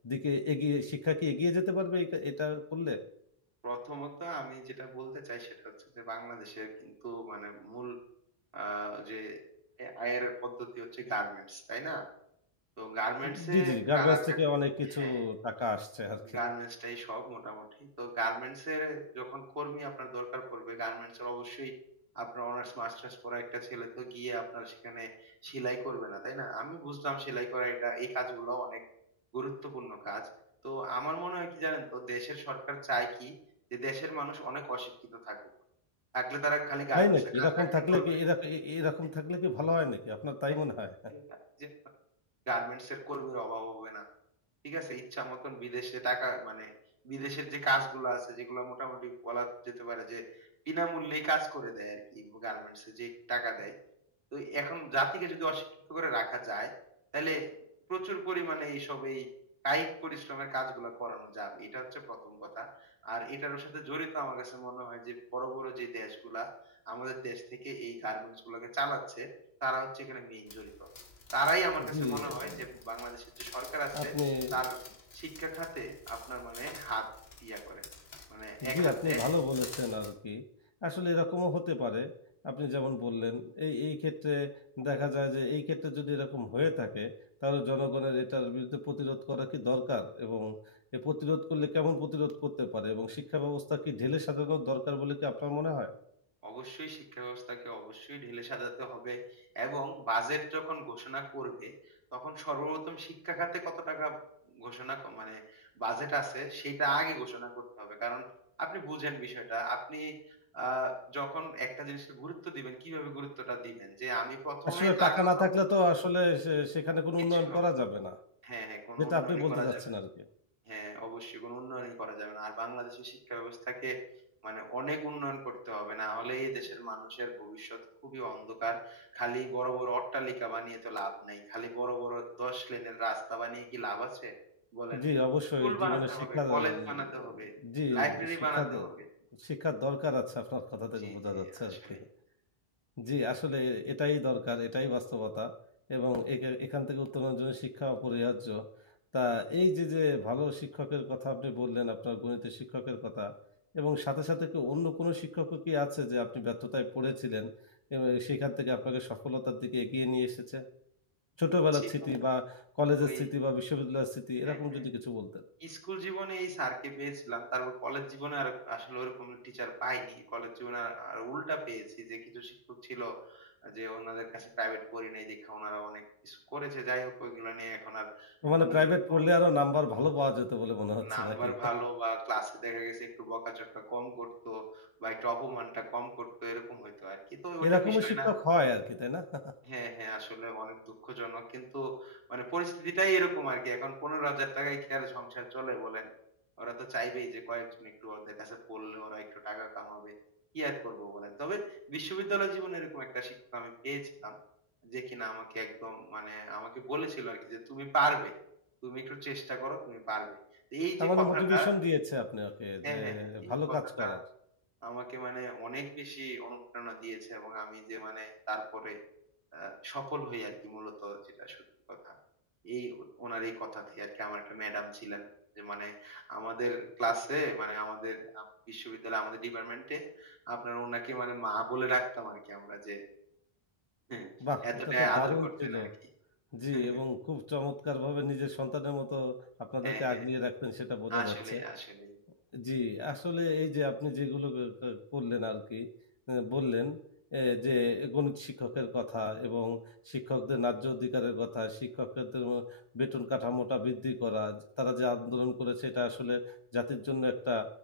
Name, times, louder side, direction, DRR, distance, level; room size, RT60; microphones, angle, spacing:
voice 1, 0.0-3.0 13.4-16.4 36.9-40.9 71.9-72.7 73.9-74.6 78.6-80.4 80.8-82.1 82.4-84.5 84.8-87.1 87.4-90.5 90.9-95.9 114.7-118.2 119.0-120.2 134.9-136.1 136.3-137.2 137.6-138.1 138.6-138.9 139.4-142.0 143.0-145.5 145.9-148.6 149.1-153.3 153.7-157.5 157.9-160.6 161.4-165.4 178.4-181.5 187.6-189.4 211.0-214.2 234.4-234.6 234.9-235.9 236.5-239.3 239.7-241.6 242.5-245.9 246.3-247.0 247.3-249.8 250.1-257.7, left 3 dB, 40° left, 5 dB, 0.4 m, -31 dB
voice 2, 3.6-8.0 8.5-9.4 9.8-12.1 12.8-14.4 14.9-15.2 16.2-17.7 18.0-21.7 22.2-28.8 29.3-30.3 30.6-33.3 33.7-34.9 35.2-35.4 36.1-37.0 37.4-37.6 37.9-38.2 40.5-40.6 41.1-41.7 42.5-44.0 44.6-46.7 47.0-53.7 54.3-55.6 55.9-56.7 57.1-57.5 57.9-59.3 59.6-66.5 66.9-69.3 69.6-70.9 71.3-74.1 74.5-74.8 75.1-77.1 77.4-77.8 78.3-79.3 96.4-104.2 104.5-108.2 108.6-115.5 117.3-117.6 118.4-119.8 120.7-124.0 124.4-134.3 134.7-135.0 135.6-137.5 137.9-139.0 141.0-141.2 141.5-142.0 163.0-163.3 164.4-164.8 165.6-172.5 172.8-179.2 181.0-187.2 187.4-188.3 189.6-196.1 196.6-200.1 200.5-204.4 204.8-208.3 208.8-210.4 210.7-211.7 212.8-213.6 214.0-214.2 214.8-219.0 219.5-221.6 222.0-222.1 222.6-225.2 225.6-233.0 234.1-234.3 234.6-235.3 235.6-235.9 236.7-237.0 239.8-240.2 241.1-242.2, right 2 dB, 65° right, 0 dB, 2.2 m, -36 dB
sound 1, 70.5-80.1, left 4 dB, 85° left, 1.5 m, -49 dB
15.0 x 6.6 x 3.7 m, 0.73 s
omnidirectional pair, 1.0 m